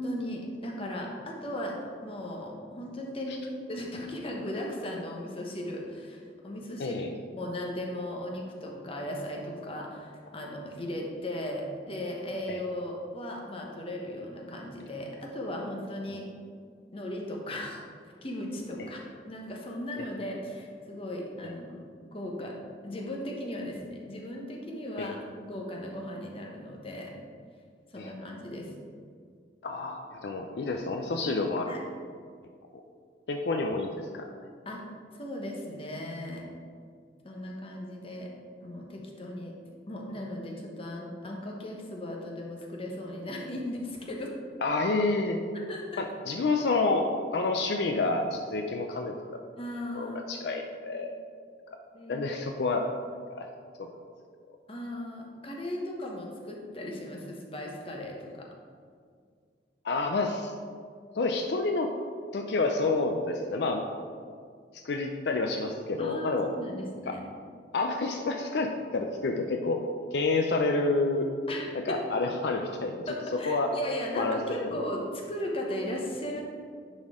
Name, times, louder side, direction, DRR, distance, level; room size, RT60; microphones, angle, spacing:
voice 1, 0.0-7.1 7.3-16.3 16.9-17.8 18.2-21.8 22.0-22.6 22.8-25.2 25.4-27.1 27.9-28.7 31.6-31.8 34.6-34.8 35.1-36.4 37.2-38.3 38.6-39.5 39.9-44.3 45.7-46.0 49.5-50.3 51.9-52.2 54.7-58.5 66.0-67.2 71.5-72.0 73.1-76.4, left 1 dB, 30° left, -1 dB, 1.0 m, -37 dB
voice 2, 6.8-7.1 12.5-12.6 18.8-18.9 21.4-21.5 25.0-25.1 28.0-28.1 29.6-31.7 33.3-34.3 44.6-45.4 46.0-49.1 50.0-51.1 51.7-51.8 52.1-52.9 53.3-53.5 53.8-53.9 59.8-60.5 61.1-61.9 62.3-63.8 64.8-66.5 67.1-67.2 67.7-69.8 70.1-71.3 71.7-73.7 74.2-74.8, left 3 dB, 65° left, 3 dB, 0.5 m, -29 dB
9.6 x 4.3 x 3.6 m, 2.1 s
head